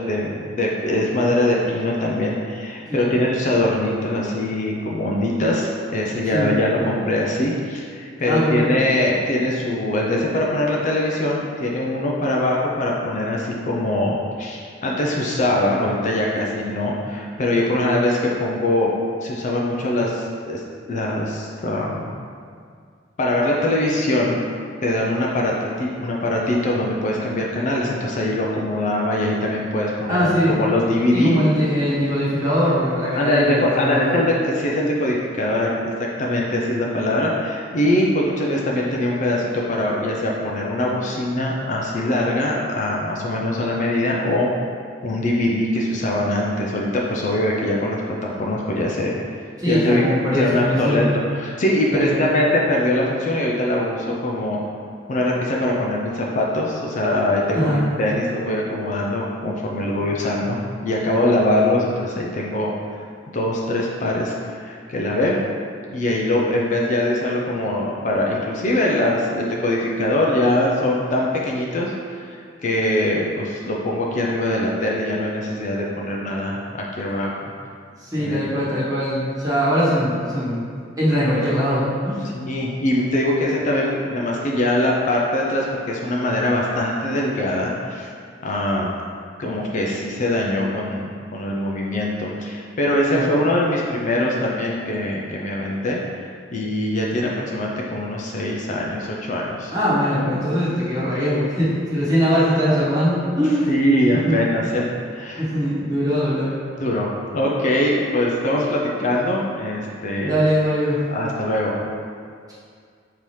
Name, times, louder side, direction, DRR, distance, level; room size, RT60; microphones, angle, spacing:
voice 1, 0.1-18.9 19.2-20.6 20.9-22.1 23.2-24.5 24.8-31.4 33.1-44.5 45.0-49.1 49.7-50.0 50.3-51.0 51.4-54.6 55.1-62.7 63.3-65.4 65.9-77.5 78.2-78.4 82.4-88.1 88.4-89.0 89.4-96.0 96.5-99.7 103.7-105.5 106.8-110.4 111.1-111.7, left 1 dB, 40° left, -2 dB, 0.4 m, -22 dB
voice 2, 8.3-8.7 30.1-30.5 31.1-34.2 49.6-51.0 51.9-52.3 57.5-57.8 78.0-80.7 81.0-82.2 93.1-93.4 99.7-103.7 104.2-104.3 105.4-106.5 110.2-111.0, equal, 20° right, -9 dB, 1.2 m, -21 dB
5.3 x 2.8 x 3.1 m, 2.1 s
head